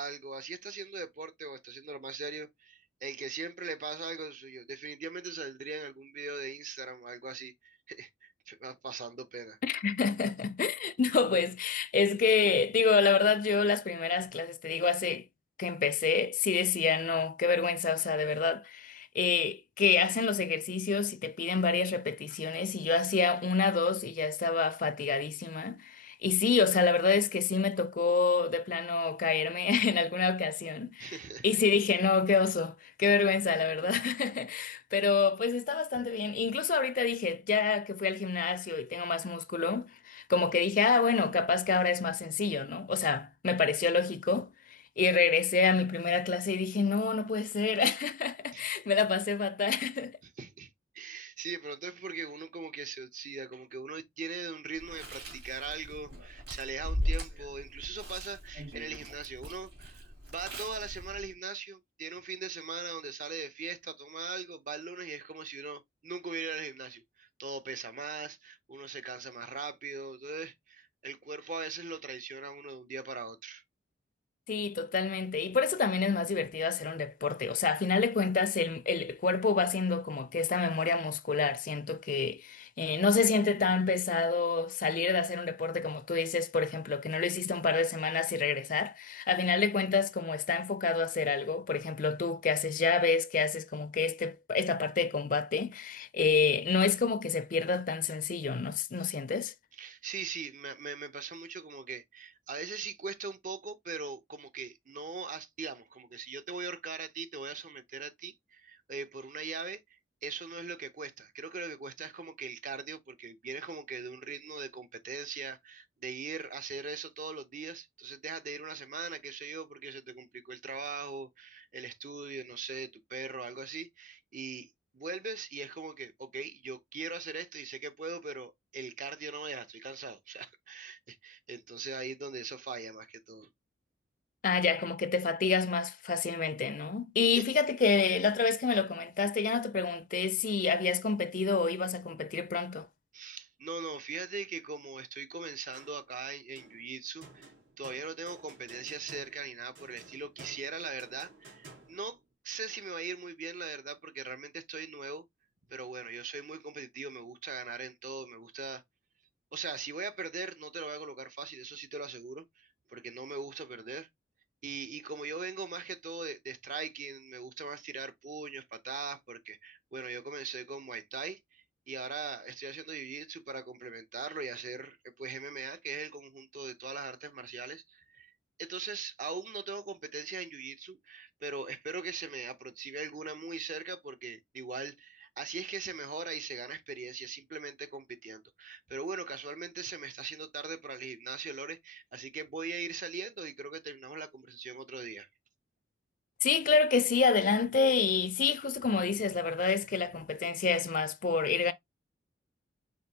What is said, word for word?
algo, así está haciendo deporte o está haciendo lo más serio, el que siempre le pasa algo suyo, definitivamente saldría en algún video de Instagram o algo así, pasando pena. No, pues es que, digo, la verdad yo las primeras clases, te digo, hace que empecé, sí decía, no, qué vergüenza, o sea, de verdad, eh, que hacen los ejercicios y te piden varias repeticiones y yo hacía una, dos y ya estaba fatigadísima. Y sí, o sea, la verdad es que sí me tocó de plano caerme en alguna ocasión. Y sí dije, no, qué oso, qué vergüenza, la verdad. Pero pues está bastante bien. Incluso ahorita dije, ya que fui al gimnasio y tengo más músculo, como que dije, ah, bueno, capaz que ahora es más sencillo, ¿no? O sea, me pareció lógico. Y regresé a mi primera clase y dije, no, no puede ser. Me la pasé fatal. Sí, de pronto es porque uno como que se oxida, como que uno tiene un ritmo de practicar algo, se aleja un tiempo, incluso eso pasa en el gimnasio. Uno va toda la semana al gimnasio, tiene un fin de semana donde sale de fiesta, toma algo, va el lunes y es como si uno nunca hubiera ido al gimnasio. Todo pesa más, uno se cansa más rápido, entonces el cuerpo a veces lo traiciona a uno de un día para otro. Sí, totalmente. Y por eso también es más divertido hacer un deporte. O sea, a final de cuentas, el, el cuerpo va haciendo como que esta memoria muscular. Siento que eh, no se siente tan pesado salir de hacer un deporte como tú dices, por ejemplo, que no lo hiciste un par de semanas y regresar. A final de cuentas, como está enfocado a hacer algo, por ejemplo, tú que haces llaves, que haces como que este, esta parte de combate, eh, no es como que se pierda tan sencillo, ¿no, no sientes? Sí, sí, me, me, me pasa mucho como que a veces sí cuesta un poco, pero como que no, has- digamos, como que si yo te voy a ahorcar a ti, te voy a someter a ti eh, por una llave, eso no es lo que cuesta. Creo que lo que cuesta es como que el cardio, porque vienes como que de un ritmo de competencia, de ir a hacer eso todos los días, entonces dejas de ir una semana, qué sé yo, porque se te complicó el trabajo, el estudio, no sé, tu perro, algo así, y vuelves y es como que, ok, yo quiero hacer esto y sé que puedo, pero el cardio no me deja, estoy cansado, o sea, entonces ahí es donde eso falla más que todo. Ah, ya, como que te fatigas más fácilmente, ¿no? Y Eh, fíjate que la otra vez que me lo comentaste, ya no te pregunté si habías competido o ibas a competir pronto. No, no, fíjate que como estoy comenzando acá en, en Jiu-Jitsu, todavía no tengo competencia cerca ni nada por el estilo. Quisiera, la verdad. No sé si me va a ir muy bien, la verdad, porque realmente estoy nuevo. Pero bueno, yo soy muy competitivo, me gusta ganar en todo, me gusta. O sea, si voy a perder, no te lo voy a colocar fácil, eso sí te lo aseguro, porque no me gusta perder. Y, y como yo vengo más que todo de, de striking, me gusta más tirar puños, patadas, porque, bueno, yo comencé con Muay Thai y ahora estoy haciendo Jiu-Jitsu para complementarlo y hacer, eh, pues, M M A, que es el conjunto de todas las artes marciales. Entonces, aún no tengo competencias en Jiu-Jitsu, pero espero que se me aproxime alguna muy cerca porque igual así es que se mejora y se gana experiencia simplemente compitiendo. Pero bueno, casualmente se me está haciendo tarde para el gimnasio, Lore, así que voy a ir saliendo y creo que terminamos la conversación otro día. Sí, claro que sí, adelante. Y sí, justo como dices, la verdad es que la competencia es más por ir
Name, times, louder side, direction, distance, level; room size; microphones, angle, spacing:
voice 1, 0.0-9.6 31.0-31.6 35.9-36.0 48.5-48.7 50.2-50.7 50.9-73.6 99.7-133.5 137.3-137.4 143.1-147.5 147.8-152.2 152.4-155.2 155.7-158.8 159.5-164.1 164.6-178.3 178.6-195.3, right 4 dB, 45° right, 0.7 m, -40 dB
voice 2, 9.6-15.2 15.6-31.2 31.4-44.5 45.0-50.2 74.5-99.5 134.4-142.9 196.4-201.7, left 5 dB, 45° left, 0.4 m, -28 dB
Chewing mastication, 54.8-61.3, equal, 60° right, 2.7 m, -38 dB
sound 1, 145.7-146.1 146.6-152.2, right 3 dB, 90° right, 3.0 m, -54 dB
5.0 x 3.7 x 2.8 m
head